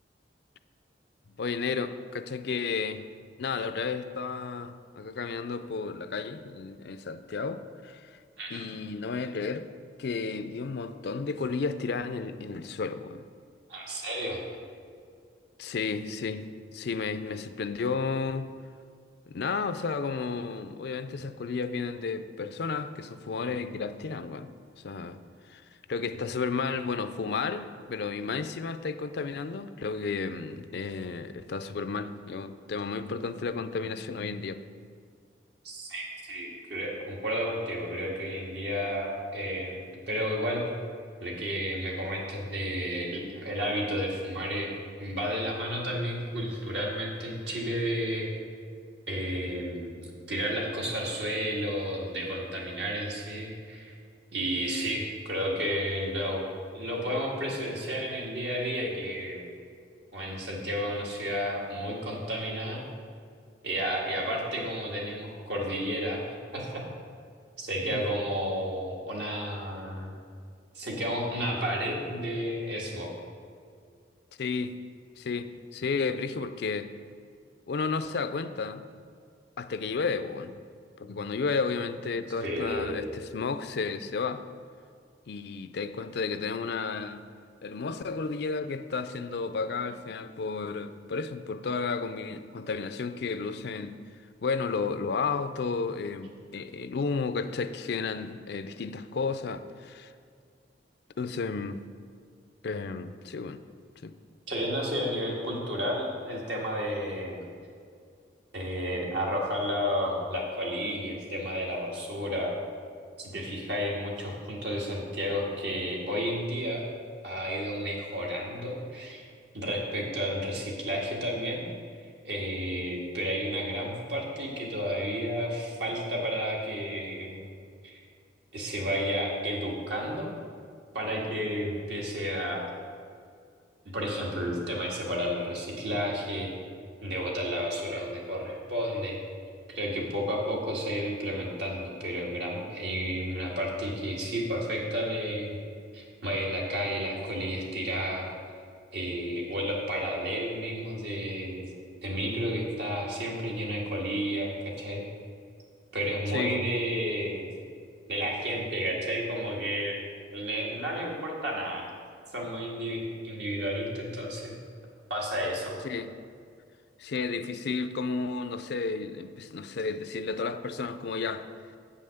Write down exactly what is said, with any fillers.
Oye, negro, ¿cachai que... Nada, la otra vez estaba acá caminando por la calle en, en Santiago y no voy a creer que vi un montón de colillas tiradas en el, en el suelo, weón. ¿En serio? Sí, sí, sí, me, me sorprendió. Nada, o sea, como obviamente esas colillas vienen de personas que son fumadores y que las tiran, weón. O sea, creo que está súper mal, bueno, fumar, pero y más encima estáis contaminando, creo que mm, eh, está súper mal. Es un tema muy importante la contaminación hoy en día. Sí, sí, creo- concuerdo contigo. Creo que hoy en día, eh, pero igual, lo que me comentas del el hábito de fumar eh, va de la mano también culturalmente en Chile de eh, tirar las cosas al suelo, de contaminar en sí. Y sí, creo que lo, lo podemos presenciar en el día a día, que bueno, en Santiago es una ciudad muy contaminada. Y, a- y aparte como tenemos cordillera, se queda como una, se queda una pared de smog. Sí, sí, sí, es brígido porque uno no se da cuenta hasta que llueve, pues, weón. Porque cuando llueve, obviamente, todo esta, Sí, este smog se, se va y te das cuenta de que tenemos una hermosa cordillera que está siendo opacada al final por, por eso, por toda la combi- contaminación que producen, bueno, lo- los autos, eh, eh, el humo, ¿cachai? Que generan eh, distintas cosas. Entonces, eh, sí, bueno, sí. sí, no sé, a nivel cultural, el tema de eh, arrojar la- las colillas, el tema de la basura. Si te fijas, hay muchos puntos de Santiago que hoy en día ha ido mejorando respecto al reciclaje también, eh, pero hay una gran parte que todavía falta para que se vaya educando para que empiece a, por ejemplo, el tema de separar el reciclaje, de botar la basura donde corresponde. Creo que poco a poco se ha ido implementando, pero en gran, hay una parte que sí pues, afecta de vaya en la calle, las colillas tiradas, eh, o en los paraderos mismos de, de micro que está siempre lleno de colillas, ¿cachai? Pero es muy Sí. de, de la gente, ¿cachai? Como que le- no le importa nada. Son muy indivi- individualistas, entonces pasa eso. Sí, sí, es difícil como, no sé, empe- no sé, decirle a todas las personas como ya.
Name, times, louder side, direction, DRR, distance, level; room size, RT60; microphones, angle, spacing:
voice 1, 1.3-3.1 3.4-8.2 8.5-9.7 10.0-13.3 15.6-16.4 16.7-18.5 19.3-24.5 24.8-25.2 25.5-25.6 25.9-34.6 67.9-68.0 74.4-74.7 75.2-76.9 77.7-78.8 79.6-80.6 81.0-84.4 85.3-87.2 87.6-93.9 94.4-100.1 101.2-101.8 102.6-103.6 104.0-104.1 156.3-156.6 165.8-166.1 167.0-171.5, left 4 dB, 65° left, 11 dB, 0.4 m, -32 dB
voice 2, 13.7-14.4 35.6-39.8 40.1-40.7 41.2-44.7 45.0-48.3 49.1-53.9 54.3-56.4 56.7-59.4 60.1-62.8 63.6-66.2 66.5-66.8 67.6-70.1 70.8-73.1 82.4-83.0 104.5-107.4 108.5-112.6 113.2-116.8 117.2-119.2 119.5-121.7 122.2-127.4 127.8-128.0 128.5-130.3 130.9-132.7 133.9-136.5 137.0-139.2 139.7-145.6 145.9-148.3 148.9-151.7 152.0-155.0 155.9-157.5 158.1-161.8 162.3-164.6 165.1-165.8, equal, 70° right, -2 dB, 1.9 m, -32 dB
8.3 x 5.6 x 6.5 m, 2.2 s
head